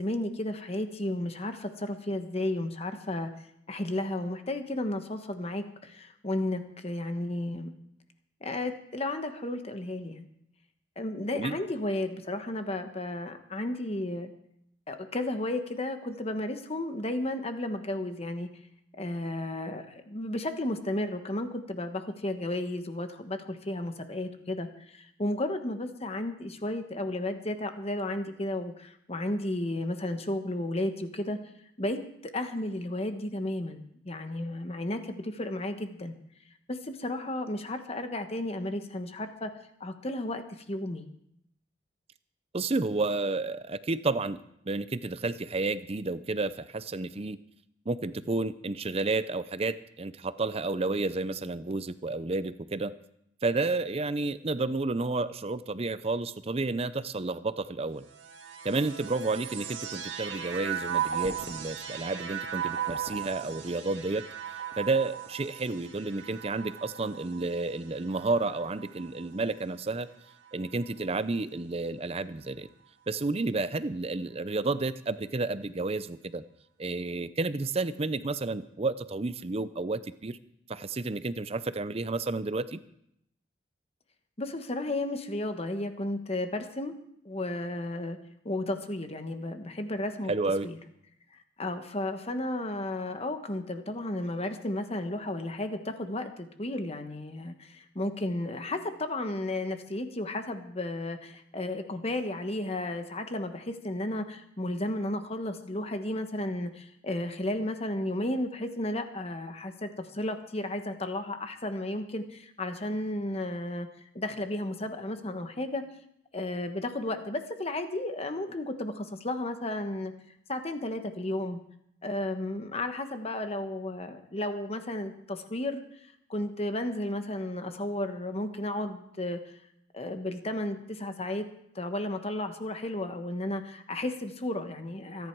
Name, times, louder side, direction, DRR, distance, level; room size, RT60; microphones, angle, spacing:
voice 1, 0.0-3.3 3.7-7.7 8.4-10.2 11.0-14.3 14.9-18.5 19.0-31.4 31.8-32.0 32.3-36.1 36.7-39.5 39.8-41.1 84.4-87.0 87.2-88.2 88.4-90.3 90.6-90.8 91.6-113.9 114.1-115.8 116.3-120.1 120.5-121.6 122.0-125.8 126.3-129.5 129.9-131.5 131.7-135.3, left 1 dB, 35° left, 7 dB, 1.2 m, -33 dB
voice 2, 42.5-44.4 44.7-47.4 47.9-52.9 53.4-58.0 58.6-64.3 64.8-70.1 70.5-72.7 73.1-76.4 76.8-80.4 80.7-82.8 90.3-90.7, right 3 dB, 30° right, 14 dB, 0.6 m, -31 dB
sound 1, 58.0-69.5 70.3-71.0, right 8 dB, 80° right, 1.8 m, -37 dB
24.0 x 10.5 x 4.6 m, 0.76 s
head